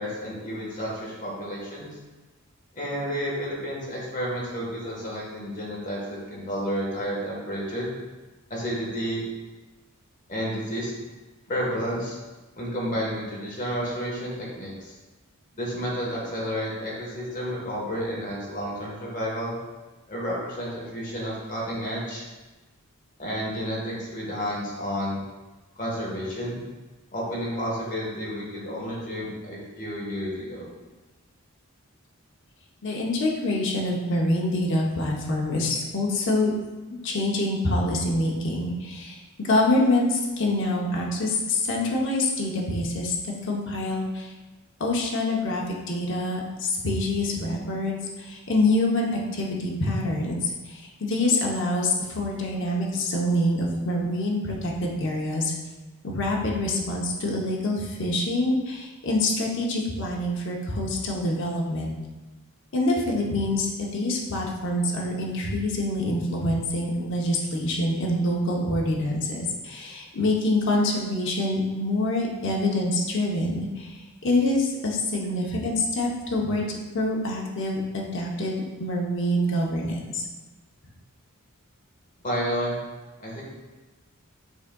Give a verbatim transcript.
instantly with such huge populations. And the Philippines experiments focus on selecting genotypes that can tolerate higher temperature, acidity, and disease prevalence when combined with traditional restoration techniques. This method accelerates ecosystem recovery, enhance long-term survival, and represents a fusion of cutting-edge and genetics with hands-on conservation, opening possibility we could only dream a few years ago. The integration of marine data platform is also changing policymaking. Governments can now access centralized databases that compile oceanographic data, species records, and human activity patterns. This allows for dynamic zoning of marine protected areas, rapid response to illegal fishing, and strategic planning for coastal development. In the Philippines, these platforms are increasingly influencing legislation and local ordinances, making conservation more evidence driven. It is a significant step towards proactive, adaptive marine governance. Finally, I think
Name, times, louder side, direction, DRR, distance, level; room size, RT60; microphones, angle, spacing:
voice 1, 0.0-1.9 2.7-7.9 8.5-9.2 10.3-10.9 11.5-12.2 12.6-14.9 15.5-19.6 20.1-22.2 23.2-25.2 25.7-26.6 27.1-30.7 82.2-82.7 83.2-83.4, equal, 35° left, -4 dB, 1.2 m, -31 dB
voice 2, 32.8-36.5 36.9-43.1 43.5-44.3 44.8-55.5 56.0-61.9 62.7-69.4 69.6-78.5 78.8-80.2, left 1 dB, 55° left, -2 dB, 0.7 m, -26 dB
6.2 x 3.6 x 2.2 m, 1.2 s
head